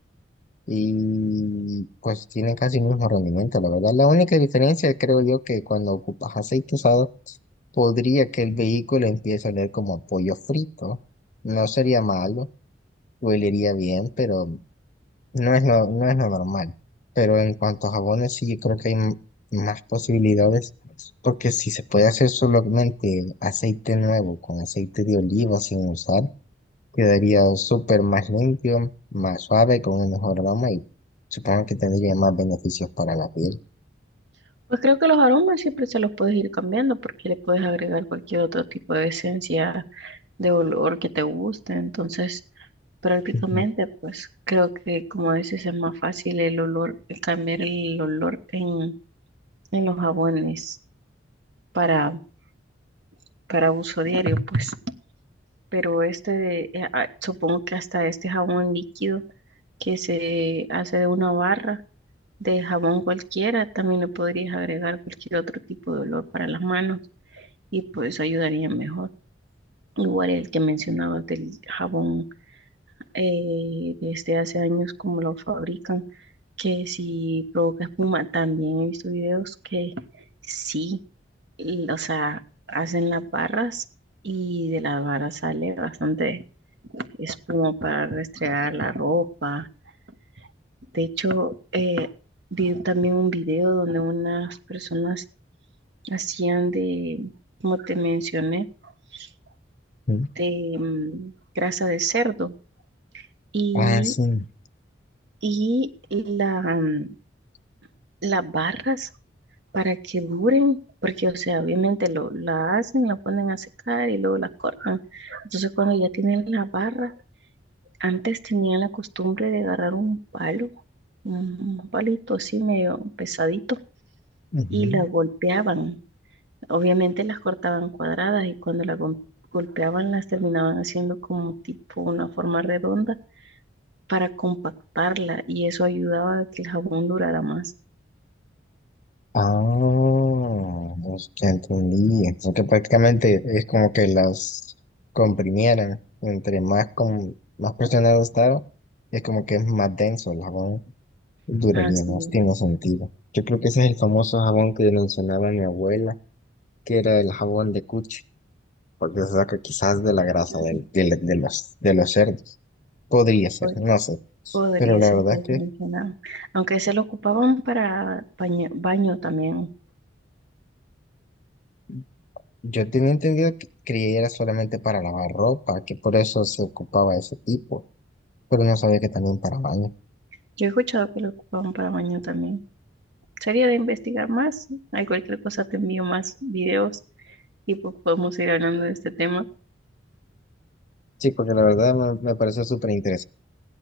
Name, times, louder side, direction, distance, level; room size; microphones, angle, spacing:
voice 1, 0.7-7.1 7.8-11.0 11.4-12.5 13.2-14.6 15.3-16.7 17.2-19.2 19.5-20.7 21.0-26.3 26.9-30.8 31.3-33.6 43.3-43.6 100.1-100.3 103.7-104.4 124.5-125.0 139.3-144.6 145.2-147.3 147.6-148.6 149.1-150.8 151.5-153.1 153.3-156.1 156.9-158.2 159.0-162.4 163.1-164.2 164.5-165.6 171.9-172.0 172.6-173.5 173.9-177.8 178.5-179.9 191.2-193.2, left 3 dB, 40° left, 0.6 m, -21 dB
voice 2, 34.7-42.4 43.0-48.9 49.7-50.8 51.7-52.2 53.5-54.8 55.7-59.2 59.8-61.8 62.4-65.4 65.9-67.0 67.4-67.5 67.7-69.1 70.0-72.2 73.1-76.0 76.6-79.9 80.5-81.0 81.6-82.4 82.7-83.8 84.2-86.4 86.9-89.7 90.9-92.1 92.5-95.2 96.0-97.3 97.6-98.7 99.1-99.3 100.4-102.5 103.1-103.2 103.5-104.1 105.4-107.1 108.2-109.1 109.7-117.1 118.0-120.7 121.2-123.8 124.7-126.0 126.7-129.2 129.5-133.2 134.1-137.7 151.7-152.3 160.5-160.8 163.6-163.7 164.5-169.7 180.6-182.6 183.4-186.9 187.7-189.4, right 1 dB, 70° right, 1.4 m, -24 dB
16.5 x 11.0 x 6.3 m
head